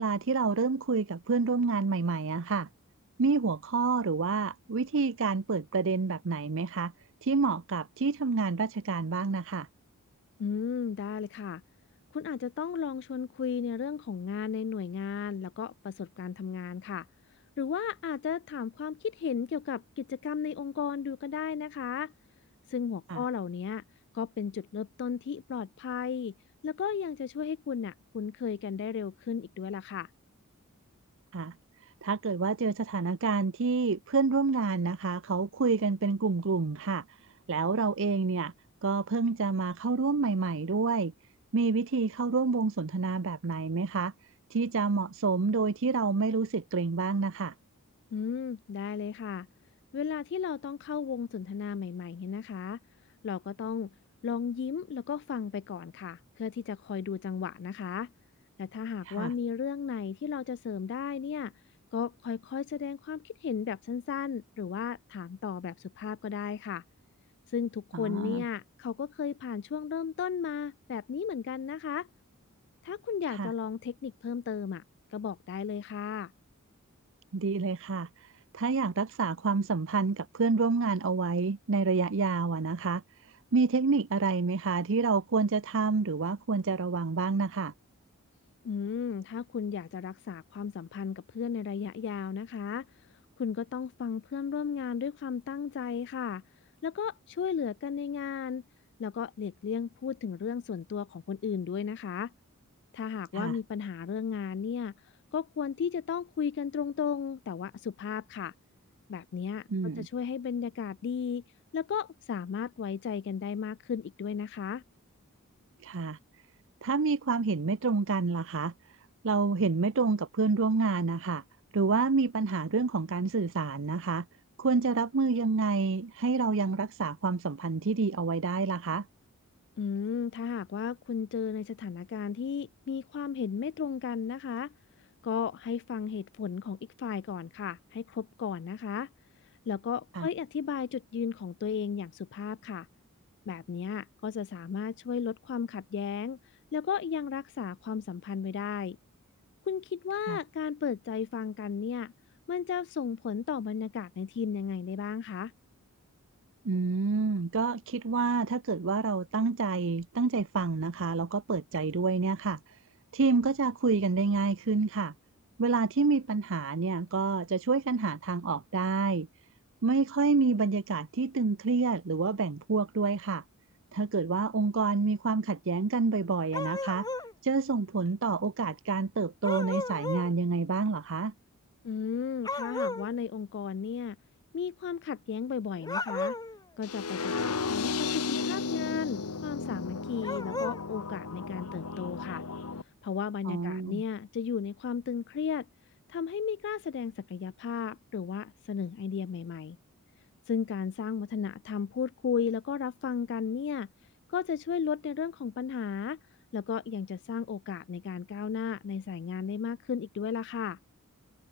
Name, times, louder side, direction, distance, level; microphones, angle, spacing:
voice 1, 0.0-2.7 3.2-6.9 7.2-9.7 23.1-23.2 31.3-31.5 31.8-37.2 37.5-38.5 38.8-41.1 41.5-44.1 44.5-47.5 59.1-59.3 67.9-68.4 73.3-73.5 77.3-87.7 103.3-103.6 109.7-110.1 115.8-116.2 116.8-119.0 119.2-121.4 121.7-124.3 124.6-129.1 140.2-140.3 150.3-150.4 156.6-162.8 163.1-165.1 165.6-169.3 169.8-173.4 173.9-177.1 177.4-181.3 193.4-194.0, right 4 dB, 60° right, 0.7 m, -28 dB
voice 2, 10.4-11.6 12.1-17.1 17.6-22.1 22.7-23.8 24.1-26.3 26.6-30.1 48.1-49.5 49.9-52.8 53.2-53.9 54.2-58.1 58.6-61.5 61.9-66.8 67.5-72.1 72.8-74.8 75.1-76.3 88.6-92.9 93.4-96.4 96.8-98.6 99.0-102.3 102.9-104.9 105.3-108.5 109.1-111.4 111.7-114.8 129.8-134.7 135.2-139.1 139.7-142.9 143.5-146.4 146.7-149.0 149.6-152.1 152.5-155.5 181.8-184.2 184.5-186.4 186.8-192.4 193.0-195.7 196.1-199.8 200.5-203.9 204.3-206.2 206.5-210.8, left 7 dB, 50° left, 0.3 m, -34 dB
sound 1, 176.5-177.3 179.4-180.3 182.4-183.1 185.8-186.6 190.2-190.8, left 3 dB, 15° left, 0.9 m, -34 dB
sound 2, 186.8-192.8, left 4 dB, 90° left, 1.1 m, -34 dB
head